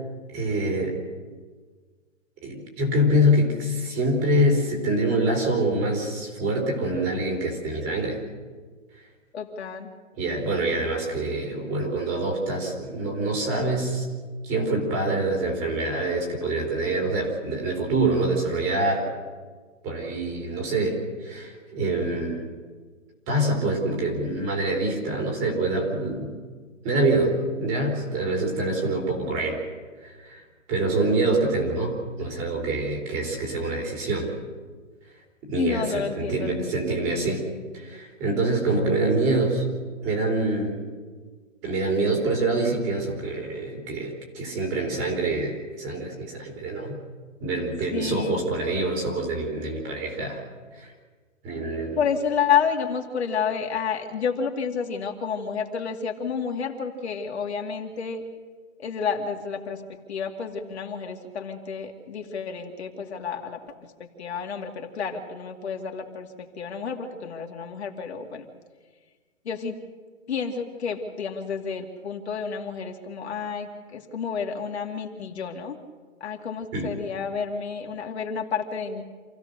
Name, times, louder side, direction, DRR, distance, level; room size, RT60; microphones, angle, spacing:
voice 1, 0.3-1.0 2.4-8.2 10.2-14.1 14.4-19.1 19.8-22.4 23.3-26.4 26.8-29.6 30.0-30.4 30.7-34.3 35.5-37.4 37.7-39.6 40.0-40.8 41.6-47.0 47.4-50.4 50.8-50.9 51.4-52.0 76.7-76.9, right 1 dB, 20° right, 0 dB, 4.0 m, -25 dB
voice 2, 9.3-9.9 35.6-37.0 47.9-48.4 52.0-58.2 58.8-59.8 60.1-68.5 69.4-69.8 70.3-75.8 76.2-79.0, left 6 dB, 55° left, 2 dB, 2.4 m, -30 dB
27.5 x 16.0 x 6.6 m, 1.5 s
hypercardioid pair, 165°, 38 cm